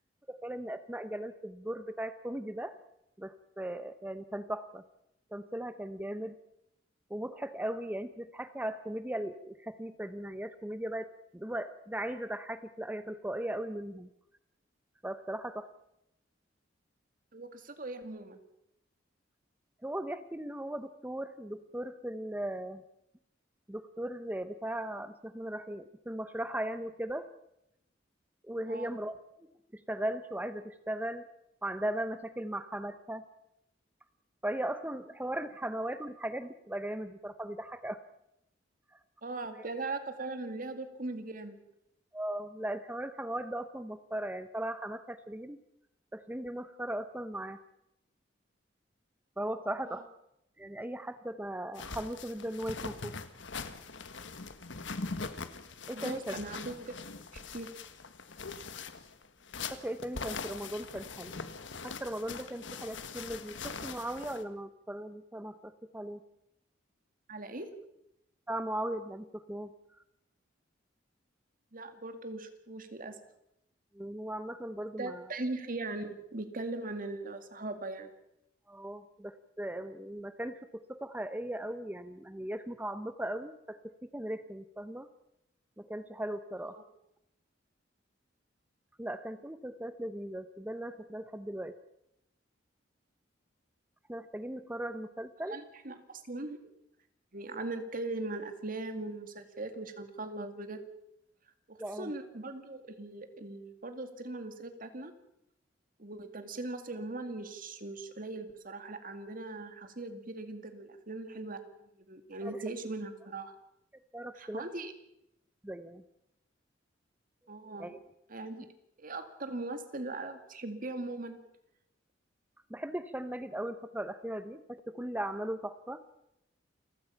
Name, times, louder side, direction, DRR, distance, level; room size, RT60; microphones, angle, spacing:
voice 1, 0.3-2.8 3.2-4.8 5.3-6.3 7.1-14.1 15.0-15.7 19.8-22.8 23.7-27.3 28.4-29.1 29.7-31.3 31.6-33.2 34.4-38.0 38.9-39.0 42.1-45.6 46.1-47.6 49.4-50.0 50.6-53.1 55.9-56.4 59.7-61.4 61.8-66.2 68.5-69.7 73.9-75.2 78.7-85.1 85.8-86.8 89.0-91.7 94.1-95.6 101.8-102.1 112.4-112.6 114.1-114.7 115.6-116.0 117.8-118.0 122.7-126.0, right 1 dB, 10° right, 11 dB, 0.7 m, -38 dB
voice 2, 17.3-18.4 28.7-29.0 39.2-41.6 49.8-50.0 55.9-57.0 57.3-57.7 67.3-67.7 71.7-73.2 75.0-78.1 86.8-86.9 95.5-96.6 97.3-100.8 101.7-105.1 106.0-111.6 112.0-113.6 114.4-114.9 117.5-117.9 118.3-118.7 119.0-121.4, right 2 dB, 45° right, 8 dB, 2.2 m, -40 dB
sound 1, 51.7-64.4, left 4 dB, 75° left, 1.4 m, -42 dB
29.0 x 16.0 x 5.7 m, 0.84 s
head